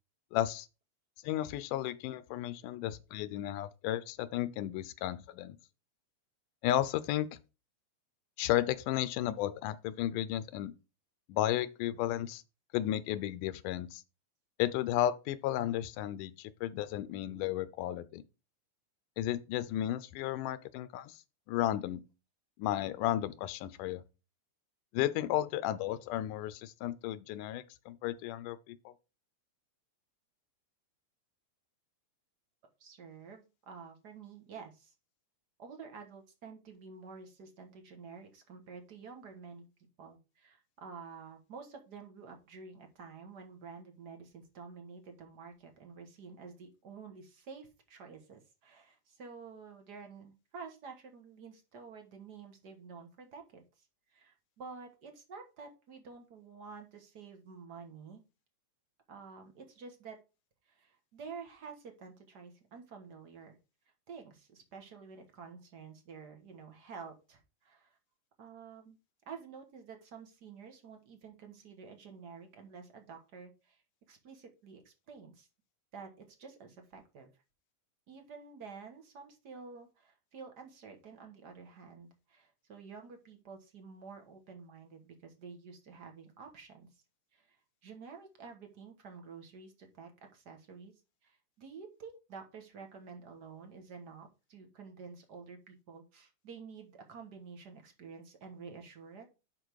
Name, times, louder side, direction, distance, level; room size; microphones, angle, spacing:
voice 1, 0.3-0.7 1.2-5.6 6.6-7.3 8.4-10.7 11.3-12.4 12.7-14.0 14.6-18.2 19.2-21.2 21.5-22.0 22.6-24.0 24.9-28.9, left 13 dB, 90° left, 2.2 m, -33 dB
voice 2, 32.8-34.9 35.6-39.6 40.0-58.2 59.1-60.2 60.6-63.6 64.1-68.0 68.4-69.0 69.3-73.8 74.1-75.5 75.9-77.3 78.1-87.0 87.3-90.9 91.2-99.3, right 5 dB, 50° right, 1.3 m, -50 dB
11.0 x 4.1 x 4.7 m
omnidirectional pair, 3.6 m